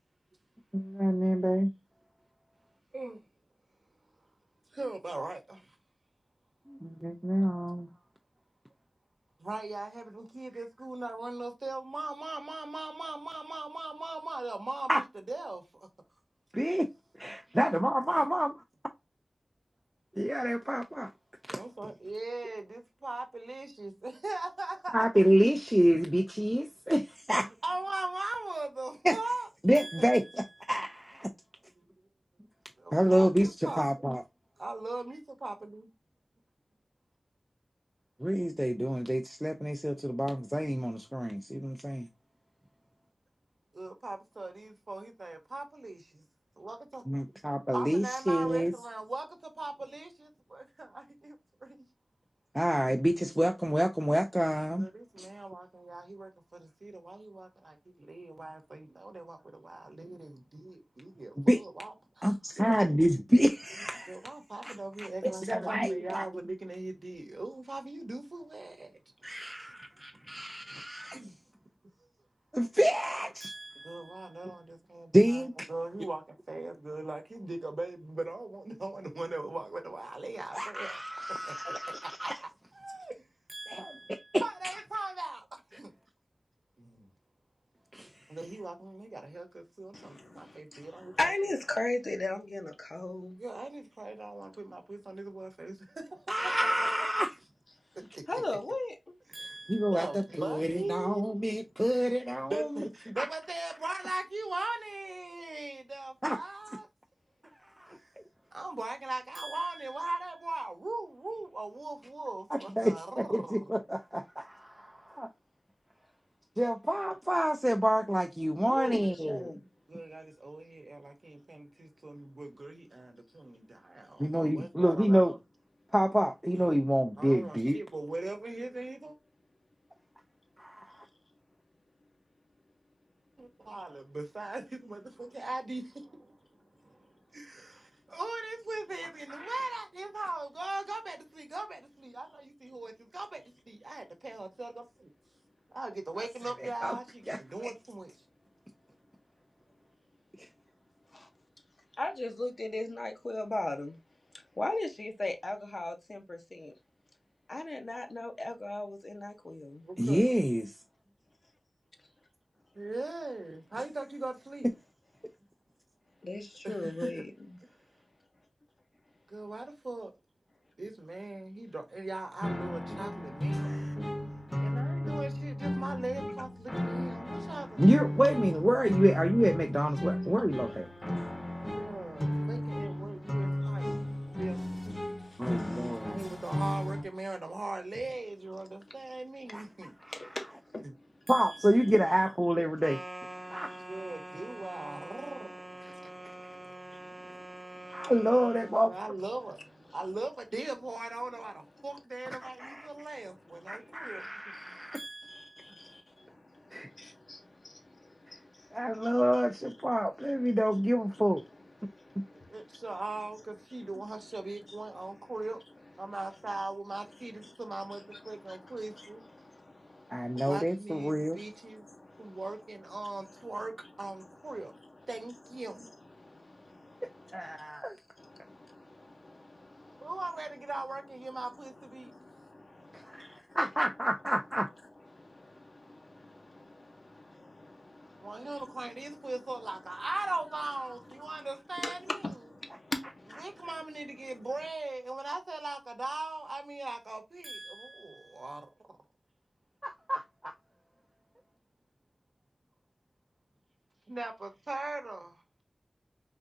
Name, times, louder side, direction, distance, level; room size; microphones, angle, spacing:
voice 1, 0.7-1.7 6.7-7.9 14.9-15.0 16.5-16.9 17.2-18.5 20.2-21.1 21.5-21.6 24.9-27.5 29.0-29.1 29.6-31.3 32.9-33.5 33.8-34.2 38.2-42.1 47.1-48.7 52.5-54.9 55.2-55.3 61.4-61.6 62.2-62.3 62.6-64.2 64.6-66.3 69.2-69.6 70.3-71.2 72.5-73.5 75.1-75.7 80.5-82.3 83.7-83.9 84.3-84.4 87.9-88.1 96.3-97.3 99.7-102.7 103.2-103.3 106.2-106.4 107.8-108.0 112.8-115.3 116.6-119.5 124.2-125.3 125.9-127.8 130.6-130.9 139.3-139.5 146.8-147.0 147.3-147.7 160.0-160.7 173.5-173.9 177.8-180.9 185.4-186.1 189.5-189.6 190.0-190.1 191.3-193.0 193.5-194.0 197.9-198.9 202.6-202.9 203.7-205.0 206.7-206.9 208.7-211.4 220.1-221.4 227.3-228.0 232.9-234.7 249.8-250.5, equal, 10° right, 0.3 m, -28 dB
voice 2, 4.7-5.7 9.4-15.9 21.5-24.9 27.3-29.5 29.7-30.3 32.8-33.8 34.6-35.9 43.7-46.2 46.6-47.0 47.7-51.8 54.8-61.9 62.6-62.8 64.1-68.9 69.2-69.6 71.1-71.3 73.4-81.0 81.5-82.3 82.7-83.2 83.5-85.9 86.8-87.1 88.3-91.3 93.4-96.5 98.1-98.6 99.3-101.5 101.9-102.1 102.5-106.9 108.0-108.1 108.5-113.6 119.9-125.4 126.5-126.7 127.2-129.2 133.4-136.3 136.8-137.1 137.3-143.4 143.7-145.1 145.7-148.1 159.8-160.3 162.7-164.7 166.6-167.2 169.3-170.1 170.8-173.9 174.6-178.0 181.7-183.9 184.3-184.8 186.0-189.9 190.8-190.9 191.3-191.9 193.9-196.5 198.8-204.2 204.9-206.0 212.5-215.6 216.0-219.2 220.3-221.9 222.2-223.7 224.0-224.7 225.1-225.9 230.0-232.1 238.2-242.2 243.4-249.0 254.1-255.4, right 2 dB, 65° right, 0.8 m, -40 dB
voice 3, 89.9-93.4 98.3-99.0 118.6-119.6 151.1-151.3 152.0-154.0 154.5-156.7 157.5-159.8 166.2-167.6 183.9-184.2 185.0-186.0 190.1-191.1 193.4-193.8 196.0-196.5 198.0-198.1 203.9-204.2 204.5-205.0 205.3-209.0 211.8-212.7 217.4-217.5 217.9-220.5 221.1-222.4 223.3-223.4 224.2-224.3 224.7-224.8 226.2-227.6 228.2-230.1 232.0-233.6 235.1-238.8 239.2-239.3 241.8-243.7, left 2 dB, 55° left, 0.7 m, -39 dB
sound 1, 172.4-187.0, left 1 dB, 20° left, 0.7 m, -34 dB
sound 2, 192.8-198.8, right 1 dB, 30° right, 0.7 m, -45 dB
3.5 x 2.6 x 2.5 m
wide cardioid pair, 55°, 0 cm